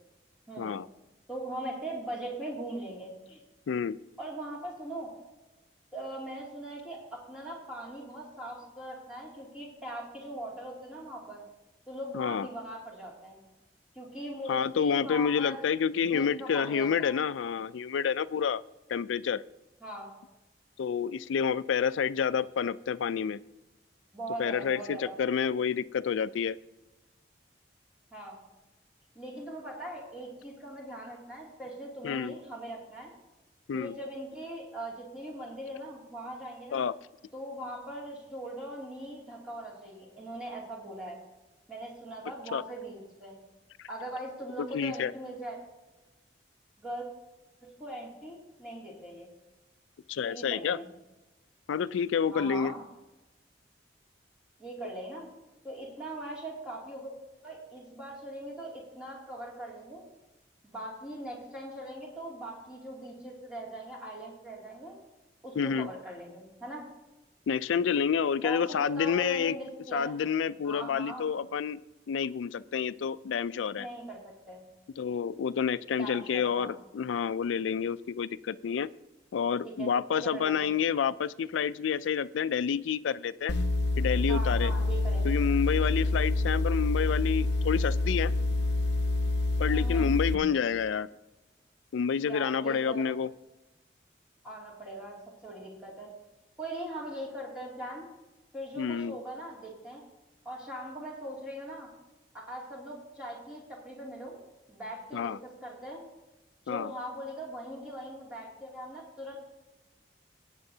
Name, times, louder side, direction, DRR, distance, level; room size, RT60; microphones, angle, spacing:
voice 1, 1.3-3.4 4.2-5.1 5.9-11.4 11.9-13.4 13.9-15.7 16.0-17.2 19.8-20.1 24.1-25.2 28.1-28.3 29.1-33.1 33.7-36.9 37.3-41.2 41.7-43.3 43.9-45.6 46.8-47.1 47.6-49.3 50.3-50.9 52.3-52.8 54.6-55.3 55.6-57.1 57.4-60.1 60.6-65.0 65.4-66.9 68.4-70.2 70.6-71.3 73.7-74.2 74.5-74.6 76.0-76.7 79.6-79.9 80.2-80.7 84.3-85.4 89.7-90.1 92.2-93.1 94.4-96.1 96.6-98.1 98.5-100.0 100.4-101.9 102.3-104.4 104.7-106.0 106.6-109.4, right 1 dB, 5° right, -5 dB, 2.5 m, -40 dB
voice 2, 3.7-4.0 12.1-12.5 14.5-18.6 18.9-19.4 20.8-23.4 24.4-26.6 32.0-32.3 33.7-33.9 36.7-36.9 42.5-42.6 44.6-45.1 50.1-50.8 51.7-52.7 65.6-65.9 67.5-69.6 69.9-71.8 72.1-73.9 75.0-78.9 79.3-83.5 84.0-84.7 85.2-88.3 89.6-91.1 91.9-93.3 98.8-99.2 105.1-105.4 106.7-106.9, left 7 dB, 90° left, 16 dB, 0.4 m, -29 dB
sound 1, 83.5-90.3, left 2 dB, 65° left, 0.7 m, -27 dB
18.0 x 8.9 x 2.8 m, 1.1 s
head